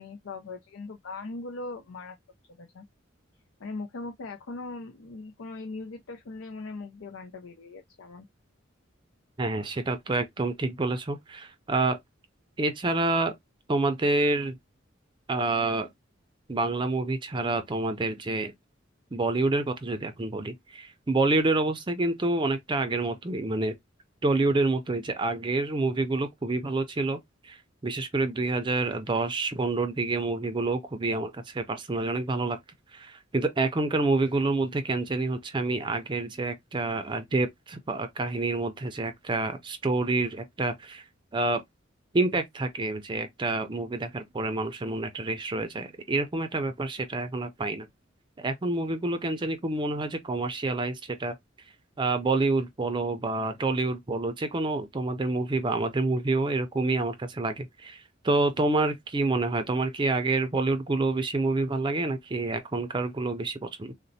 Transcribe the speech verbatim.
Flop হয়েছে। কিন্তু গানগুলো মারাত্মক চলেছে। মানে মুখে, মুখে এখনো উম কোনো এই মিউজিকটা শুনলেই মনে হয় মুখ দিয়ে গানটা বেরিয়ে যাচ্ছে আমার। হ্যাঁ, হ্যাঁ, সেটা তো একদম ঠিক বলেছ। আ এছাড়া তোমাদের আ বাংলা মুভি ছাড়া তোমাদের যে বলিউডের কথা যদি এখন বলি, বলিউডের অবস্থা কিন্তু অনেকটা আগের মতোই, মানে টলিউডের মতোই, যে আগের মুভিগুলো খুবই ভালো ছিল। বিশেষ করে দুই হাজার দশ পনেরোর দিকে মুভিগুলো খুবই আমার কাছে পার্সোনালি অনেক ভালো লাগতো। কিন্তু এখনকার মুভিগুলোর মধ্যে কেন জানি হচ্ছে আমি আগের যে একটা ডেপথ বা কাহিনীর মধ্যে যে একটা স্টোরির একটা ইম্প্যাক্ট থাকে, যে একটা মুভি দেখার পরে মানুষের মনে একটা রেশ রয়ে যায়, এরকম একটা ব্যাপার সেটা এখন আর পাই না। এখন মুভিগুলো কেন জানি খুব মনে হয় যে কমার্শিয়ালাইজড। সেটা আহ, বলিউড বলো বা টলিউড বলো, যে কোনো তোমাদের মুভি বা আমাদের মুভিও এরকমই আমার কাছে লাগে। তো তোমার কি মনে হয়, তোমার কি আগের বলিউড গুলো বেশি মুভি ভালো লাগে নাকি এখনকার গুলো বেশি পছন্দ?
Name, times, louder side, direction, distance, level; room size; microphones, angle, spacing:
voice 1, 0.0-2.2 2.5-2.8 3.6-8.3, left 3 dB, 90° left, 0.5 m, -40 dB
voice 2, 9.4-12.0 12.6-13.3 13.7-14.6 15.3-15.9 16.5-18.5 19.1-23.8 24.2-27.2 27.4-27.6 27.8-32.6 32.9-41.0 41.3-41.6 42.1-47.9 48.4-51.3 52.0-63.9, right 2 dB, 25° right, 0.4 m, -28 dB
4.1 x 2.1 x 2.6 m
head